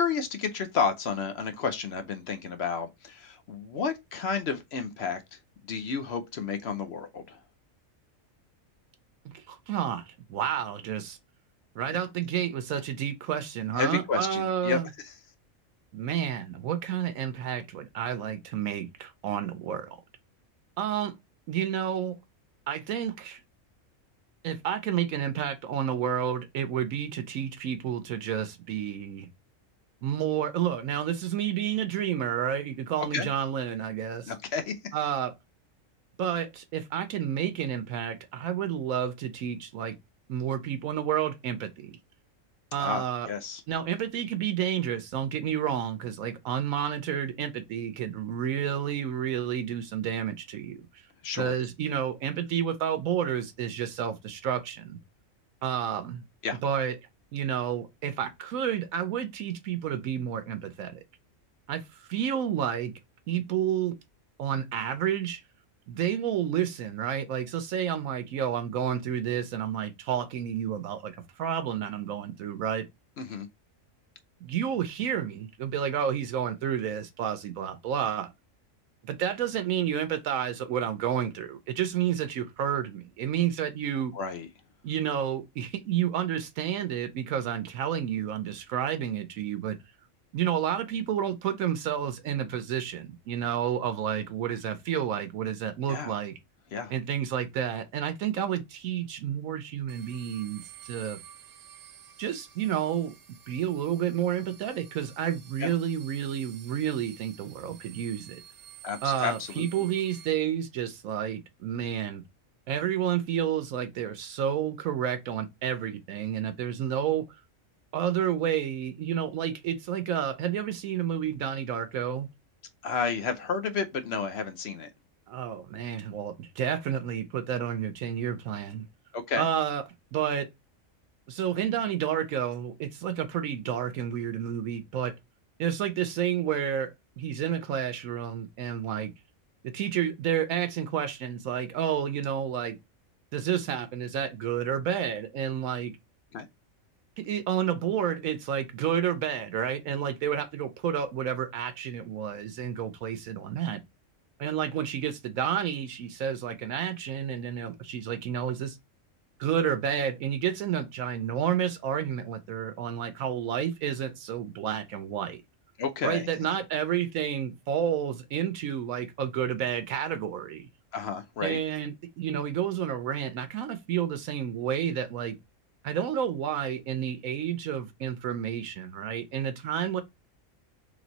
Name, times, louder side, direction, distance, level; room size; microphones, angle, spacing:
voice 1, 0.0-7.4 13.7-14.8 15.0-15.2 33.1-33.3 34.3-34.8 42.7-43.6 51.2-51.5 56.4-56.6 73.2-73.5 84.1-84.5 95.9-96.2 96.7-96.9 105.6-105.7 108.8-109.7 122.8-124.9 129.1-129.5 146.3-146.5 165.8-166.3 170.9-171.6, left 5 dB, 60° left, 0.8 m, -31 dB
voice 2, 9.2-11.2 11.7-14.9 15.9-20.0 20.8-21.2 21.5-22.2 22.7-23.4 24.4-29.3 30.0-34.3 34.9-35.3 36.2-39.9 40.3-41.9 42.7-43.3 43.7-50.8 51.3-55.0 55.6-56.2 56.6-56.9 57.3-61.0 61.7-62.9 63.3-64.0 64.4-65.4 65.9-72.8 74.4-78.3 79.0-84.1 84.8-89.8 90.3-96.4 96.9-101.2 102.2-103.1 103.5-108.4 109.0-112.2 112.7-117.3 117.9-122.3 125.3-128.9 129.4-129.8 130.1-130.5 131.3-135.1 135.6-139.1 139.7-142.8 143.3-145.9 147.2-153.8 154.4-158.8 159.4-165.4 166.0-170.6 171.4-175.4 175.8-180.0, right 9 dB, 85° right, 1.0 m, -30 dB
sound 1, 99.9-110.3, right 10 dB, 55° right, 0.4 m, -51 dB
3.3 x 3.1 x 3.9 m
omnidirectional pair, 1.4 m